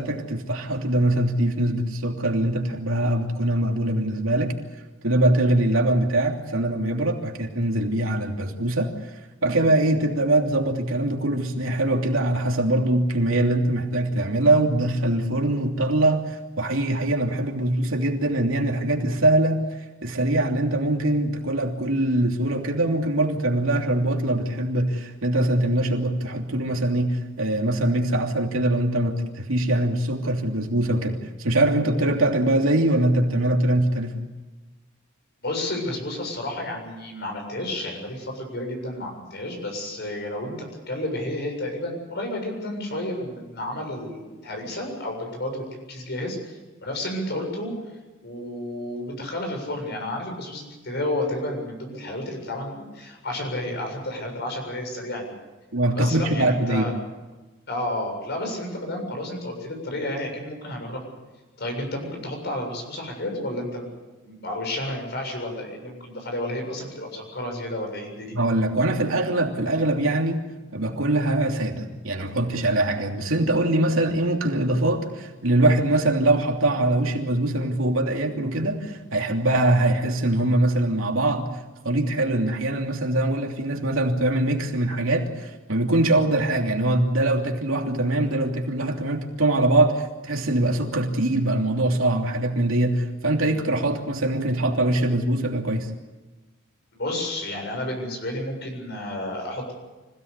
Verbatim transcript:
بتاعتك تفتحها وتبدأ مثلا تضيف نسبة السكر اللي انت بتحبها بتكونها مقبولة بالنسبة لك. تبدأ بقى تغلي اللبن بتاعك، تستنى لما يبرد، بعد كده تنزل بيه على البسبوسة. بعد كده بقى ايه، تبدأ بقى تظبط الكلام ده كله في صينية حلوة كده على حسب برضو الكمية اللي انت محتاج تعملها، وتدخل الفرن وتطلع. وحقيقي حقيقي انا بحب البسبوسة جدا، لان هي من الحاجات السهلة السريعة اللي انت ممكن تاكلها بكل سهولة وكده. ممكن برضو تعمل لها شربات لو بتحب ان انت مثلا تعمل لها شربات، تحط له مثلا ايه آه مثلا ميكس عسل كده، لو انت ما بتكتفيش يعني بالسكر في البسبوسة وكده. بس مش عارف انت الطريقة بتاعتك بقى زيي ولا انت بتعملها بطريقة مختلفة؟ بص، البسبوسه الصراحه يعني ما عملتهاش، يعني بقالي فتره كبيره جدا ما عملتهاش. بس لو انت بتتكلم، هي هي تقريبا قريبه جدا شويه من من عمل الهريسه، او انت برضه بتجيب كيس جاهز ونفس اللي انت قلته وبتدخلها في الفرن. يعني انا عارف البسبوسه بتتداوى تقريبا من ضمن الحلويات اللي بتتعمل عشر دقائق. عارف انت الحلويات ال عشر دقائق السريعه دي. وما بس بتاخدش لا يعني وقت انت، دايما. اه لا بس انت ما دام خلاص انت قلت لي الطريقه، يعني اكيد ممكن هجربها. طيب انت ممكن تحط على البسبوسه حاجات، ولا انت على وشها ما ينفعش، ولا ايه اللي ممكن تضيف عليها، ولا هي مثلا بتبقى مسكره زياده، ولا ايه الدنيا؟ هقول لك، وانا في الاغلب في الاغلب يعني باكلها ساده، يعني ما احطش عليها حاجات. بس انت قول لي مثلا ايه ممكن الاضافات اللي الواحد مثلا لو حطها على وش البسبوسه من فوق وبدا ياكل وكده هيحبها، هيحس ان هم مثلا مع بعض خليط حلو. ان احيانا مثلا زي ما بقول لك في ناس مثلا بتعمل ميكس من حاجات ما بيكونش افضل حاجه، يعني هو ده لو تاكل لوحده تمام، ده لو تاكل لوحده تمام، تحطهم على بعض تحس ان بقى سكر تقيل، بقى الموضوع صعب، حاجات من دي. فانت ايه اقتراحاتك مثلا ممكن يتحط على وش البسبوسه يبقى كويس؟ بص يعني انا بالنسبه لي ممكن آه، احط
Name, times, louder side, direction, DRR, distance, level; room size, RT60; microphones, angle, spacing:
voice 1, 0.0-4.5 5.0-9.1 9.4-34.1 55.7-56.8 68.3-70.4 70.7-81.5 81.8-95.9, right 1 dB, 85° right, 2 dB, 3.0 m, -23 dB
voice 2, 35.4-46.6 46.8-47.7 48.2-55.3 56.0-56.9 57.7-61.1 61.6-63.9 64.2-68.4 96.9-99.7, left 1 dB, 55° left, 3 dB, 7.4 m, -31 dB
25.5 x 17.0 x 8.4 m, 1.2 s
head